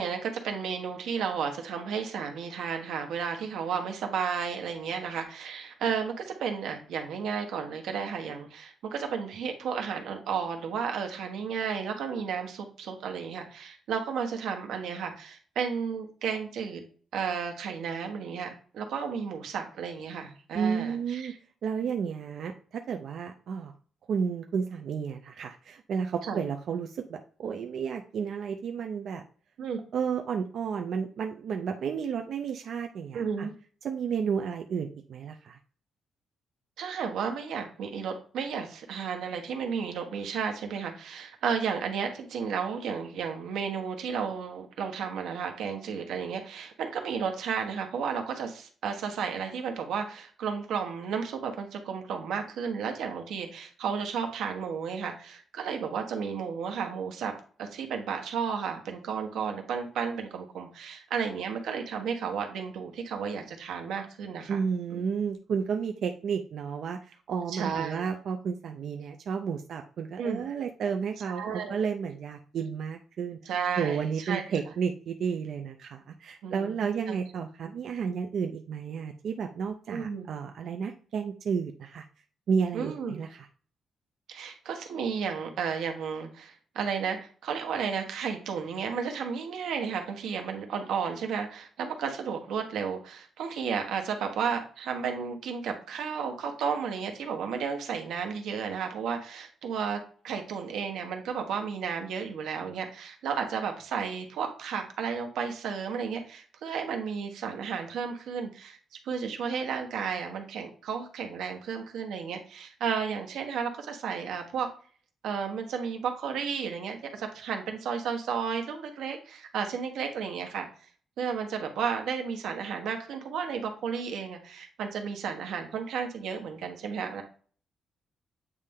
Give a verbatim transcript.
อันนั้นก็จะเป็นเมนูที่เราอะจะทำให้สามีทานค่ะเวลาที่เขาอะไม่สบายอะไรอย่างเงี้ยนะคะเอ่อมันก็จะเป็นอะอย่างง่ายๆก่อนเลยก็ได้ค่ะอย่างมันก็จะเป็นเพพวกอาหารอ่อนๆหรือว่าเอ่อทานง่ายๆแล้วก็มีน้ำซุปซดอะไรอย่างเงี้ยค่ะเราก็มักจะทำอันเนี้ยค่ะเป็นแกงจืดเอ่อไข่น้ำอะไรอย่างเงี้ยค่ะแล้วก็มีหมูสับอะไรอย่างเงี้ยค่ะอา อืมแล้วอย่างเงี้ยถ้าเกิดว่าเอ่อคุณคุณสามีอะน่ะค่ะเวลาเขาป่วยแล้วค่ะเขารู้สึกแบบโอ๊ยไม่อยากกินอะไรที่มันแบบอืมเอออ่อนๆมันมันเหมือนแบบไม่มีรสไม่มีชาติอย่างเงี้อือฮึ ยค่ะจะมีเมนูอะไรอื่นอีกไหมล่ะคะถ้าหากว่าไม่อยากมีรสไม่อยากสทานอะไรที่มันมีรสมีชาติใช่ไหมคะเอ่ออย่างอันเนี้ยจริงๆแล้วอย่างอย่างเมนูที่เราเราทำอะนะคะแกงจืดอะไรอย่างเงี้ยมันก็มีรสชาตินะคะเพราะว่าเราก็จะสเอ่อจะใส่อะไรที่มันแบบว่ากลมกล่อมน้ำซุปอะมันจะกลมกล่อมมากขึ้นแล้วอย่างบางทีเขาจะชอบทานหมูไงคะก็เลยแบบว่าจะมีหมูอะค่ะหมูสับเอ่อที่เป็นบะช่ออะค่ะเป็นก้อนๆปั้นๆเป็นกลมๆอะไรอย่างเงี้ยมันก็เลยทำให้เขาอะดึงดูดให้เขาอะอยากจะทานมากขึ้นน่ะอืค่ะอืมมคุณก็มีเทคนิคเนาะว่าอ๋อหมาใช่ยถึงว่าพอคุณสามีเนี่ยชอบหมูสับคุณก็เอออืมเลยเติมให้เขาใช่เขาก็เลยเหมือนอยากกินมากขึ้นใช่โอ้โฮวันนี้ใช่เป็นเทคเลยค่ะนิคที่ดีเลยนะคะอืมแล้วแล้วยังไงต่อคะมีอาหารอย่างอื่นอีกไหมอะที่แบบนอกอืจากเอ่มออะไรนะแกงจืดน่ะค่ะมีอะไรอือีกไหมล่ะม คะก็จะมีอย่างเอ่ออย่างอะไรนะเขาเรียกว่าอะไรนะไข่ตุ๋นอย่างเงี้ยมันจะทำง่ายๆเลยค่ะบางทีอะมันอ่อนๆใช่ไหมคะแล้วมันก็สะดวกรวดเร็วบางทีอะอาจจะแบบว่าทำเป็นกินกับข้าวข้าวต้มอะไรเงี้ยที่แบบว่าไม่ได้ต้องใส่น้ำเยอะๆอะนะคะเพราะว่าตัวไข่ตุ๋นเองเนี่ยมันก็แบบว่ามีน้ำเยอะอยู่แล้วอย่างเงี้ยเราอาจจะแบบใส่พวกผักอะไรลงไปเสริมอะไรเงี้ยเพื่อให้มันมีสารอาหารเพิ่มขึ้นชเพื่อจะช่วยให้ร่างกายอะมันแข็งเขาแข็งแรงเพิ่มขึ้นอะไรอย่างเงี้ย เอ่ออย่างเช่นนะคะเราก็จะใส่อ่าพวกเอ่อมันจะมีบรอกโคลีอะไรเงี้ยที่อาจจะหั่นเป็นซอยๆๆลูกเล็กๆอ่าชิ้นเล็กๆอะไรอย่างเงี้ยค่ะเพื่อมันจะแบบว่าได้มีสารอาหารมากขึ้นเพราะว่าในบรอกโคลีเองอะมันจะมีสารอาหารค่อนข้างจะเยอะเหมือนกันใช่ไหมคะ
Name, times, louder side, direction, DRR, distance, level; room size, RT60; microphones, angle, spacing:
voice 1, 0.0-16.8 17.1-21.3 26.2-26.4 29.6-29.8 33.1-33.5 36.8-57.3 57.6-64.6 64.9-65.1 67.5-68.0 70.2-70.4 71.3-71.8 73.4-74.5 76.4-77.3 79.9-80.3 82.7-83.2 84.3-108.8 109.0-114.7 115.2-120.7 121.2-127.2, right 6 dB, 90° right, 4 dB, 1.1 m, -33 dB
voice 2, 20.5-21.3 21.6-23.7 24.1-29.2 29.9-33.5 33.8-35.6 64.5-82.1 82.5-83.5, right 6 dB, 55° right, 4 dB, 0.5 m, -32 dB
8.2 x 3.2 x 3.6 m, 0.43 s
cardioid pair, 160°, 0 cm